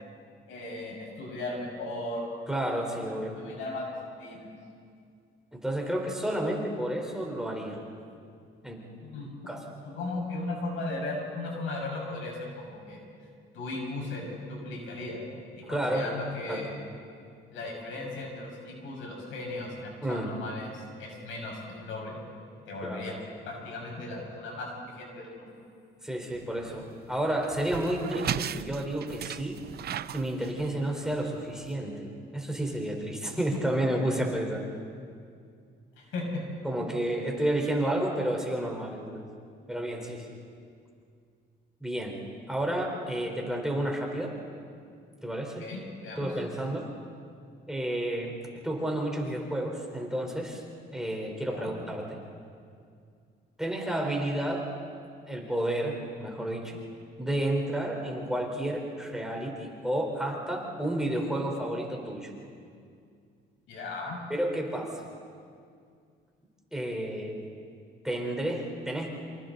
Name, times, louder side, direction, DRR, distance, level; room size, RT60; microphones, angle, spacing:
voice 1, 0.5-2.2 3.3-3.9 4.2-4.5 9.0-9.3 9.8-13.0 13.5-15.2 15.6-16.7 17.5-22.2 22.7-23.2 23.4-25.5 36.0-36.5 45.6-46.3 51.5-51.7 63.7-64.2, left 2 dB, 80° left, -1 dB, 6.3 m, -36 dB
voice 2, 2.5-3.4 5.5-7.8 8.6-8.8 9.5-9.6 15.7-16.1 16.5-16.7 20.0-20.3 22.8-23.0 26.0-29.6 30.1-34.6 36.6-39.2 39.7-40.4 41.8-42.2 42.5-44.3 45.2-45.6 46.2-46.9 47.7-48.4 48.6-50.6 50.9-52.2 53.6-54.7 55.3-56.8 57.2-62.3 64.3-65.0 66.7-67.4 68.0-69.1, right 1 dB, 5° right, 0 dB, 4.4 m, -31 dB
sound 1, 26.3-31.7, right 10 dB, 55° right, 0.5 m, -38 dB
27.5 x 26.0 x 4.1 m, 2.3 s
cardioid pair, 90°, 20 cm